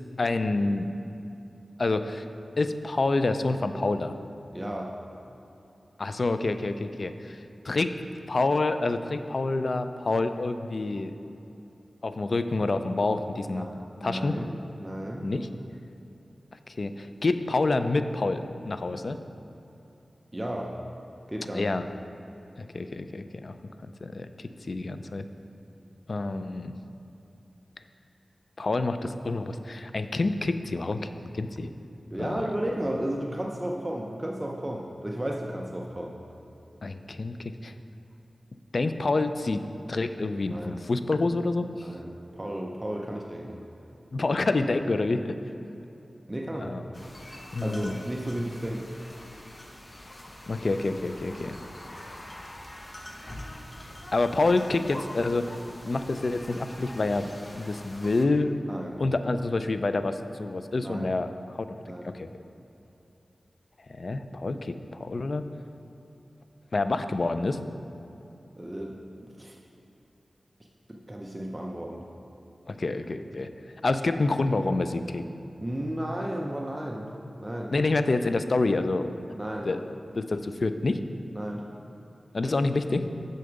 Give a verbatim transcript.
ein, also ist Paul der Sohn von Paula? Ja. Ach so, okay, okay, okay, okay. Trägt Paul, also trägt Paula Paul irgendwie auf dem Rücken oder auf dem Bauch in diesen Taschen? Nein. Nicht? Okay. Geht Paula mit Paul nach Hause? Ja, geht dann. Ja. Okay, okay, okay, okay. Auf dem Konzert kickt sie die ganze Zeit. Ähm, Paul macht das unbewusst. Ein Kind kickt sie. Warum kickt sie? Ja, überleg mal. Also du kannst drauf kommen. Du kannst drauf kommen. Ich weiß, du kannst drauf kommen. Ein Kind kickt. Denkt Paul, sie trägt irgendwie eine Fußballhose oder so? Nein. Paul, Paul kann nicht denken. Paul kann nicht denken, oder wie? Nee, kann er. Also nicht so wie ich denke. Okay, okay, okay, okay, okay. Aber Paul kickt jetzt, also macht das jetzt nicht absichtlich, weil er das will. Nein. Und also zum Beispiel, weil da was so was ist. Nein. Und er haut auf den. Okay. Hä? Paul kickt Paul, oder? Weil er wach geworden ist? Äh, kann ich dir nicht beantworten. Okay, okay, okay. Aber es gibt einen Grund, warum er sie kickt. Nein, oh nein, nein. Nee, ich meinte jetzt in der Story, also. Nein. Das dazu führt nicht? Nein. Das ist auch nicht wichtig?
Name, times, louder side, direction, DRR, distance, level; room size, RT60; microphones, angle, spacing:
voice 1, 0.2-0.9 1.8-2.3 2.6-4.1 6.0-7.4 7.6-7.9 8.3-11.1 12.0-13.7 14.0-14.4 15.2-15.5 16.7-19.2 21.5-21.9 22.6-23.5 24.0-25.3 26.1-26.7 28.6-31.1 31.3-31.7 32.2-32.5 36.8-37.7 38.7-41.9 44.1-45.6 46.6-46.8 47.5-48.0 50.5-51.6 54.1-55.5 55.8-58.5 59.0-61.7 62.0-62.3 63.9-65.4 66.7-67.6 72.7-73.5 73.8-75.2 77.7-79.2 79.6-79.8 80.1-81.0 82.3-83.0, left 3 dB, 60° left, 10 dB, 0.4 m, -27 dB
voice 2, 4.5-4.9 13.5-13.7 14.0-15.3 20.3-20.7 21.3-21.9 32.1-36.2 40.5-40.7 41.8-43.6 46.3-46.7 47.6-48.9 58.7-59.0 60.8-61.1 61.9-62.1 68.6-69.6 70.9-72.0 75.6-77.1 77.4-77.7 79.4-79.7 81.3-81.7, right 1 dB, 20° right, -1 dB, 0.6 m, -33 dB
sound 1, 46.9-58.3, left 1 dB, 30° left, 0.8 m, -44 dB
6.9 x 6.5 x 5.1 m, 2.9 s
wide cardioid pair, 65°, 0 cm